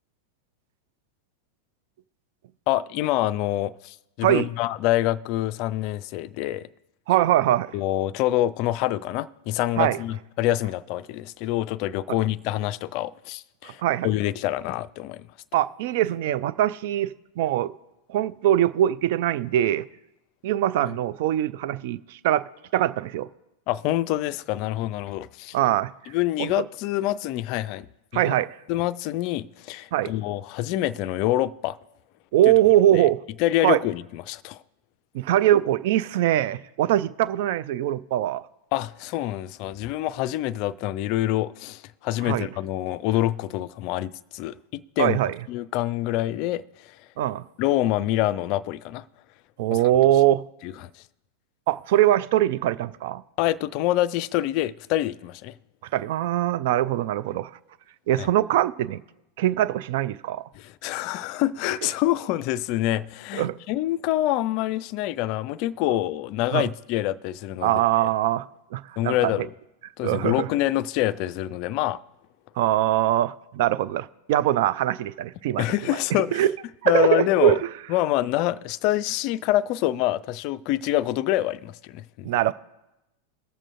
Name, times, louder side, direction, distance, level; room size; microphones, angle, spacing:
voice 1, 2.7-6.7 7.7-15.3 20.8-20.9 23.7-25.6 26.1-27.9 28.1-28.3 28.7-31.8 33.4-34.6 38.7-45.2 45.5-46.6 47.6-49.0 49.7-49.8 50.6-50.7 53.4-55.5 58.2-58.3 60.6-67.7 69.0-69.5 70.0-72.0 75.6-76.5 76.9-77.6 77.9-82.3, left 14 dB, 45° left, 0.3 m, -26 dB
voice 2, 7.1-7.7 9.8-10.0 13.8-14.1 15.5-17.7 18.1-19.8 20.4-23.3 25.5-25.9 26.4-26.5 28.1-28.6 29.9-30.1 32.3-33.2 33.6-33.8 35.1-38.4 42.2-42.5 45.0-45.4 47.2-47.4 49.6-50.4 51.7-53.2 55.9-57.5 58.1-59.0 59.4-60.4 63.3-63.6 66.5-66.6 67.6-68.5 68.7-69.5 70.0-70.5 72.6-75.6 76.3-76.5 76.8-77.7 82.2-82.5, right 13 dB, 50° right, 0.4 m, -22 dB
22.0 x 7.4 x 2.6 m
figure-of-eight pair, 90°, 0 cm